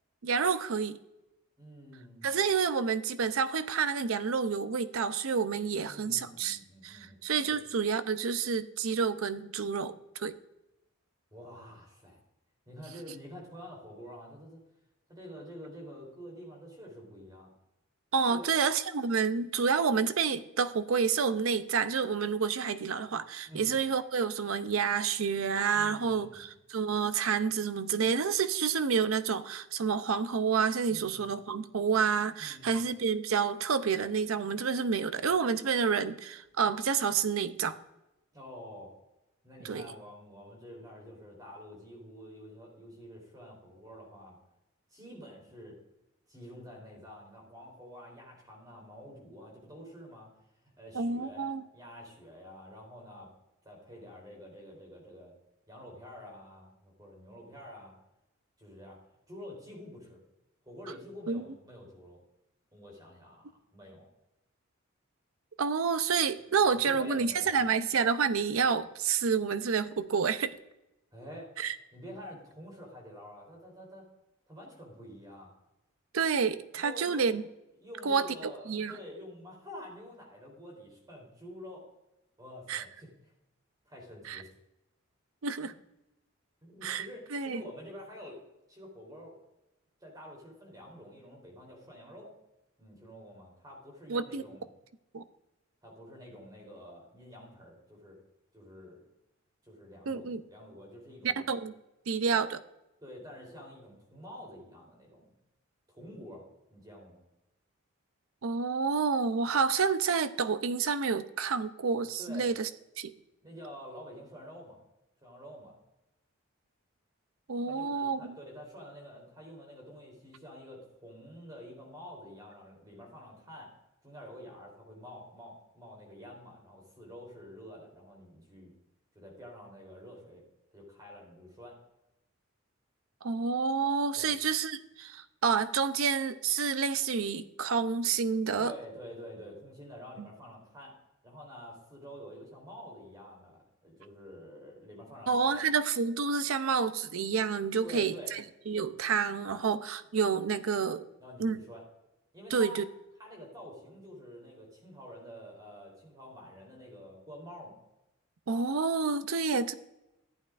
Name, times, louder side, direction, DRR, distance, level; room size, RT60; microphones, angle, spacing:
voice 1, 0.2-1.0 2.2-6.6 6.8-10.4 18.1-37.8 39.6-39.9 50.9-51.6 61.3-61.4 65.6-70.5 71.6-71.7 76.1-77.4 78.0-78.3 78.7-78.9 82.7-82.8 84.3-84.4 85.4-85.7 86.8-87.1 87.3-87.6 94.1-94.4 95.1-95.2 100.1-100.4 101.2-101.7 102.1-102.6 108.4-112.7 113.0-113.1 117.5-118.2 133.2-138.7 140.2-140.3 145.3-151.0 151.4-151.6 152.5-152.8 158.5-159.7, right 5 dB, 85° right, 12 dB, 0.6 m, -29 dB
voice 2, 1.6-2.4 5.7-7.2 7.5-7.6 11.3-12.2 12.7-14.6 15.1-17.5 18.3-18.6 23.5-23.7 25.7-26.4 30.9-31.3 32.4-32.8 38.3-38.9 39.4-44.4 44.9-45.8 46.3-50.3 50.8-53.3 53.6-55.3 55.7-57.9 58.6-59.0 59.3-60.2 60.7-62.2 62.7-64.1 66.4-67.7 71.1-71.5 71.9-74.1 74.5-75.5 76.8-77.4 77.8-81.9 82.4-83.1 83.9-84.5 85.6-85.7 86.6-88.4 88.7-89.4 90.0-92.3 92.8-94.7 95.8-98.2 98.5-99.0 99.7-101.5 102.3-102.4 103.0-105.3 105.9-107.2 112.2-112.5 113.4-114.8 115.2-115.8 117.6-123.7 124.0-128.7 129.2-130.4 130.7-131.8 134.2-134.4 138.6-140.9 141.2-145.6 147.8-148.3 151.2-151.8 152.3-152.8 153.2-157.7, equal, 20° right, -1 dB, 3.4 m, -48 dB
14.0 x 9.1 x 2.5 m, 0.92 s
head